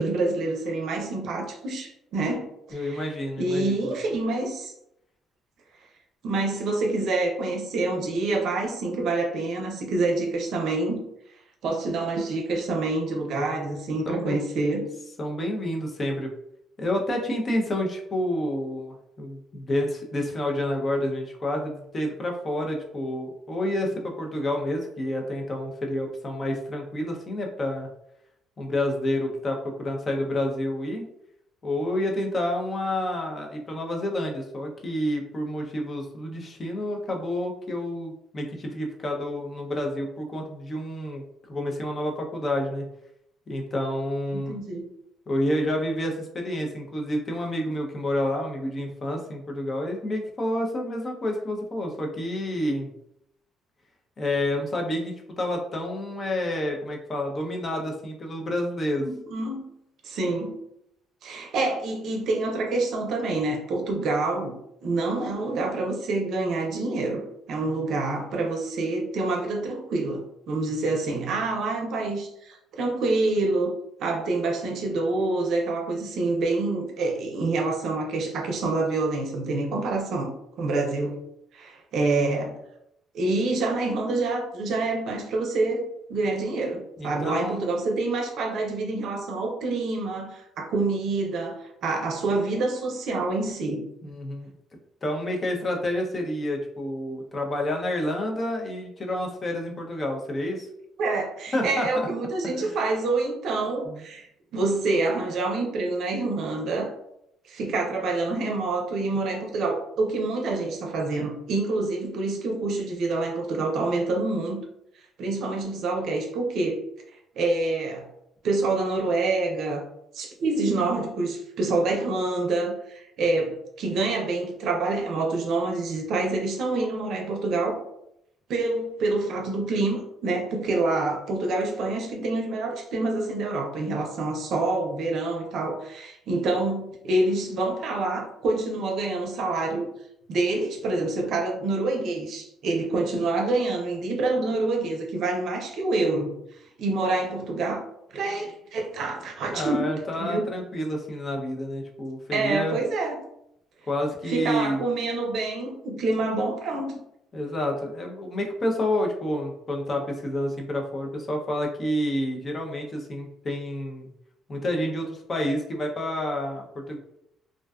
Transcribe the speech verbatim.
os brasileiros serem mais simpáticos, né? Eu imagino, imagino. E, enfim, mas... Mas se você quiser conhecer um dia, vai sim que vale a pena. Se quiser dicas também, posso te dar umas dicas também de lugares, assim, para conhecer. São bem-vindos sempre. Eu até tinha intenção, tipo, desse, desse final de ano agora, dois mil e vinte e quatro, de ter ido para fora, tipo, ou ia ser para Portugal mesmo, que até então seria a opção mais tranquila, assim, né, para um brasileiro que tá procurando sair do Brasil ir. Ou ia tentar uma, ir para Nova Zelândia, só que por motivos do destino acabou que eu meio que tive que ficar do, no Brasil por conta de um... que eu comecei uma nova faculdade, né? Então, Entendi. eu ia já viver essa experiência. Inclusive tem um amigo meu que mora lá, um amigo de infância em Portugal, ele meio que falou essa mesma coisa que você falou, só que é, eu não sabia que tipo, tava tão, é, como é que fala, dominado assim pelos brasileiros. Hum, sim. É, e, e tem outra questão também, né? Portugal não é um lugar para você ganhar dinheiro, é um lugar para você ter uma vida tranquila. Vamos dizer assim, ah, lá é um país tranquilo, sabe? Tem bastante idoso, é aquela coisa assim, bem é, em relação à, que, à questão da violência, não tem nem comparação com o Brasil. É, e já na Irlanda já, já é mais para você ganhar dinheiro, sabe? Então... Lá em Portugal você tem mais qualidade de vida em relação ao clima, a comida, a, a sua vida social em si. Uhum. Então meio que a estratégia seria, tipo, trabalhar na Irlanda e tirar umas férias em Portugal, seria isso? É, é, é o que muita gente faz, ou então você arranjar um emprego na Irlanda, ficar trabalhando remoto e morar em Portugal, o que muita gente está fazendo, inclusive por isso que o custo de vida lá em Portugal está aumentando muito, principalmente dos aluguéis, porque é, o pessoal da Noruega, os países nórdicos, o pessoal da Irlanda, é, que ganha bem, que trabalha remoto, os nômades digitais, eles estão indo morar em Portugal pelo, pelo fato do clima, né? Porque lá, Portugal e Espanha, acho que tem os melhores climas assim da Europa, em relação a sol, verão e tal. Então, eles vão para lá, continuam ganhando o salário deles, por exemplo, se o cara norueguês, ele continuar ganhando em libra norueguesa, que vale mais que o euro, e morar em Portugal, pra ele, ele tá, tá ótimo. Ah, tá tranquilo assim na vida, né? Tipo, é, pois é. Quase que... Fica lá comendo bem, o clima bom, pronto. Exato. É, meio que o pessoal, tipo, quando tá pesquisando assim pra fora, o pessoal fala que geralmente, assim, tem muita gente de outros países que vai pra Portugal,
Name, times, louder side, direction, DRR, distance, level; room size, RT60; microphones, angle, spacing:
voice 1, 0.0-3.1 3.4-4.7 6.2-11.0 11.6-14.9 44.3-44.9 59.0-59.7 60.0-60.6 61.2-80.3 80.6-81.2 81.5-82.6 83.1-93.8 101.0-106.9 107.5-114.6 115.2-116.8 117.4-118.1 118.4-119.9 120.1-127.8 128.5-139.9 140.3-146.4 146.8-147.8 148.1-149.9 150.2-150.5 152.3-153.2 154.3-157.0, right 2 dB, 70° right, 2 dB, 0.5 m, -27 dB
voice 2, 2.7-3.8 13.3-13.5 14.1-14.4 15.2-16.3 16.8-27.9 28.6-31.0 31.6-42.8 43.5-44.6 45.3-52.9 54.2-59.1 87.0-87.6 94.0-94.5 95.0-100.7 101.5-102.1 102.4-102.8 103.9-104.0 149.5-152.8 153.9-154.8 157.3-164.1 164.5-167.0, left 1 dB, 35° left, 2 dB, 0.6 m, -29 dB
2.4 x 2.2 x 2.3 m, 0.78 s
cardioid pair, 80°, 0 cm